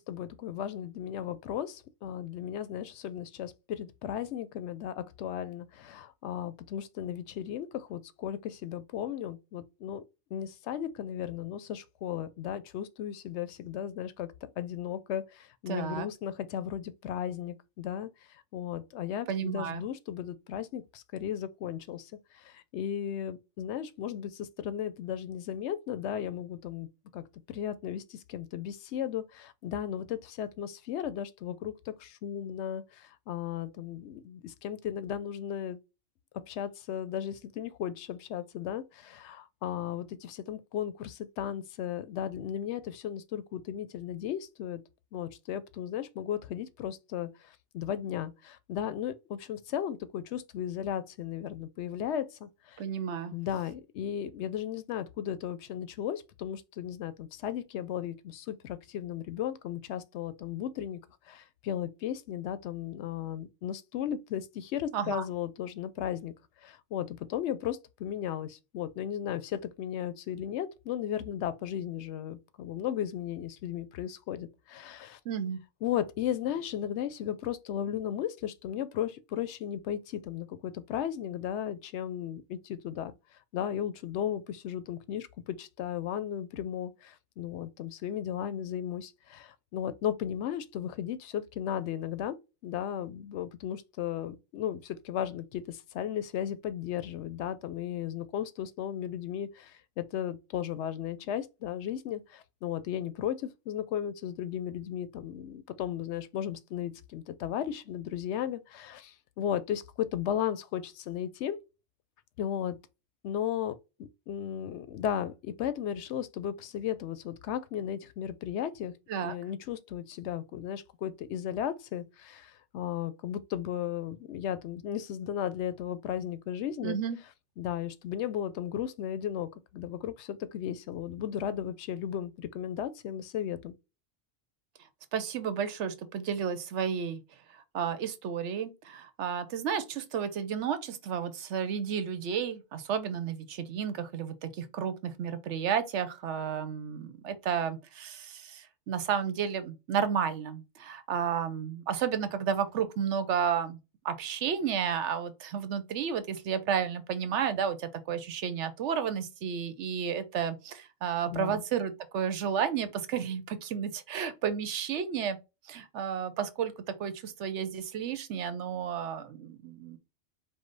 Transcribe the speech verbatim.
с тобой такой важный для меня вопрос. А, для меня, знаешь, особенно сейчас перед праздниками, да, актуально, а, потому что на вечеринках, вот сколько себя помню, вот, ну, не с садика, наверно, но со школы, да, чувствую себя всегда, знаешь, как-то одиноко, мне Так. грустно, хотя вроде праздник, да, вот, а я всегда Понимаю. жду, чтобы этот праздник поскорее закончился. И знаешь, может быть, со стороны это даже незаметно, да, я могу там как-то приятно вести с кем-то беседу, да, но вот эта вся атмосфера, да, что вокруг так шумно, а, там, и с кем-то иногда нужно общаться, даже если ты не хочешь общаться, да. А, вот эти все там конкурсы, танцы, да, дл на меня это всё настолько утомительно действует, вот, что я потом, знаешь, могу отходить просто два дня, да. Ну, в общем, в целом такое чувство изоляции, наверно, появляется. Понимаю. Да, и я даже не знаю, откуда это вообще началось, потому что, не знаю, там в садике я была таким суперактивным ребёнком, участвовала там в утренниках, пела песни, да, там, а, на стуле-то стихи Ага. рассказывала тоже на праздниках. Вот, а потом я просто поменялась. Вот, но я не знаю, все так меняются или нет. Ну, наверно, да, по жизни же как бы много изменений с людьми происходит. Мгм. Вот, и знаешь, иногда я себя просто ловлю на мысли, что мне проще проще не пойти там на какой-то праздник, да, чем идти туда. Да, я лучше дома посижу, там книжку почитаю, ванную приму, ну вот, там своими делами займусь. Ну вот, но понимаю, что выходить всё-таки надо иногда, да, б потому что, ну, всё-таки важно какие-то социальные связи поддерживать, да, там, и знакомство с новыми людьми- это тоже важная часть, да, жизни. Ну вот, и я не против знакомиться с другими людьми, там, потом, знаешь, можем становиться какими-то товарищами, друзьями. Вот, то есть какой-то баланс хочется найти. Вот, но, м, да, и поэтому я решила с тобой посоветоваться, вот как мне на этих мероприятиях, э, Так. не чувствовать себя, ку знаешь, в какой-то изоляции, а, как будто бы я там не создана для этого праздника жизни. Мгм. Да, и чтобы не было там грустно и одиноко, когда вокруг всё так весело. Вот буду рада вообще любым рекомендациям и советам. Спасибо большое, что поделилась своей, а, историей. А, ты знаешь, чувствовать одиночество вот среди людей, особенно на вечеринках или вот таких крупных мероприятиях, ам, это на самом деле нормально. Ам, особенно когда вокруг много общения, а вот внутри, вот если я правильно понимаю, да, у тя такое ощущение оторванности, и это, а, Да. провоцирует такое желание поскорее покинуть помещение, а, поскольку такое чувство "я здесь лишний", оно, м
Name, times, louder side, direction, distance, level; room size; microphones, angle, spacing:
voice 1, 0.0-10.0 10.3-14.3 14.6-18.1 18.5-26.9 27.1-35.8 36.5-44.8 45.1-52.8 53.3-61.0 61.3-66.3 66.6-75.2 75.8-83.1 83.5-92.4 92.6-111.6 112.4-112.8 113.2-113.7 114.3-118.9 119.2-127.0 127.6-133.7 161.3-161.6, left 10 dB, 75° left, 0.8 m, -35 dB
voice 2, 15.7-16.1 19.3-19.8 52.8-53.4 64.9-65.2 75.3-75.6 119.1-119.3 126.8-127.2 135.1-137.2 137.7-153.8 154.0-165.4 165.7-166.7 167.0-170.0, right 7 dB, 80° right, 1.0 m, -32 dB
4.9 x 2.2 x 3.8 m
omnidirectional pair, 1.2 m